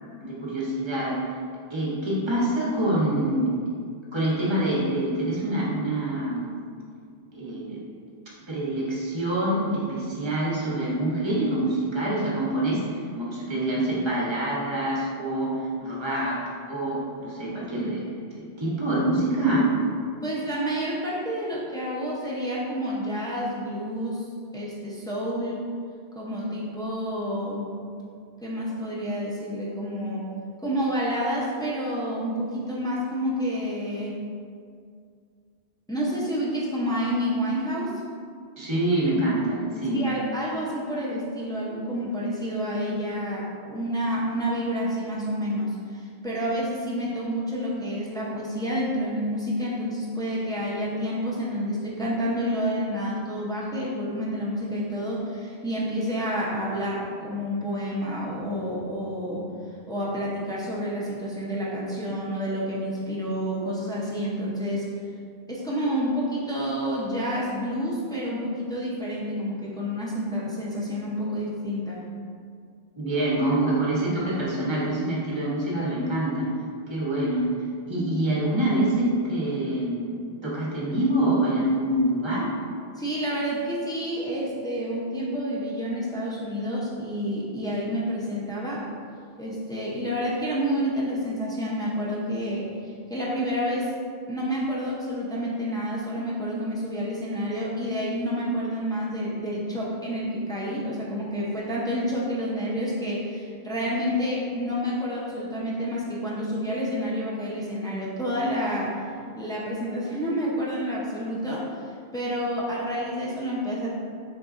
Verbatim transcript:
de curiosidad, eh, ¿qué pasa con con el tema de de tenés una una, eh, predilección especial sobre algún género musical? O sea, ¿componés, como que yo te diga, no sé, baladas o rap o, no sé, cualquier, eh, t tipo de música? Pues, la mayor parte de lo que hago sería como jazz, blues, este, soul, como tipo, ¿qué más podría decirle? Como como baladas, pero un poquito más como que no sé si ubiques como a Amy Winehouse. Sí, me encanta, Sí, sí. al algo así por el estilo, algo como parecido a ella, una una vibra así más o menos. Pero a veces sí meto mucho lo que es la poesía dentro de mi música, entonces puede que haya tiempos en donde estoy cantando y luego de la nada todo baje, el volumen de la música y todo, y empiece a a hablar como un poema o o o a platicar sobre la situación de la canción o de lo que me inspiró, cosas así. Entonces, es como un poquito jazz, blues, pero un poquito diferente, como que con una senta sensación un poco distinta. Bien, como que con ese toque personal, que es un estilo de música que me encanta. Qué bueno. ¿Y y alguna vez, este, mm, tocaste en vivo en algún lugar? Sí, la verdad que sí, este, un tiempo viví yo en Estados Unidos y y ahí me presentaba, este, y la verdad que era muy bonita la sensación. Me acuerdo que que la primera vez no me acuerdo absolutamente nada, solo me acuerdo que me subí al escenario y de ahí no me acuerdo más del del shock en el que caí, o sea, como que fue tanto el shock y los nervios que realmente no me acuerdo absolutamente más que cuando subí al escenario y bajé del escenario. Toda la la presentación no me acuerdo en lo absoluto, pero a raíz de eso lo empecé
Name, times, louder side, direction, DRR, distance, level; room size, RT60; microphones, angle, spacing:
voice 1, 0.2-1.3 1.7-3.7 4.1-6.6 7.3-7.8 8.5-15.5 15.8-16.4 16.7-18.1 18.4-19.7 38.6-40.1 73.0-76.5 76.9-77.4 77.9-82.5, right 1 dB, 30° right, -5 dB, 0.7 m, -26 dB
voice 2, 20.2-25.6 26.1-27.8 28.4-30.3 30.6-34.2 35.9-37.9 39.9-59.5 59.9-64.9 65.5-72.0 83.0-88.9 89.4-93.9 94.3-109.1 109.4-113.9, equal, 5° left, -6 dB, 0.3 m, -29 dB
3.9 x 3.9 x 2.4 m, 2.2 s
omnidirectional pair, 1.1 m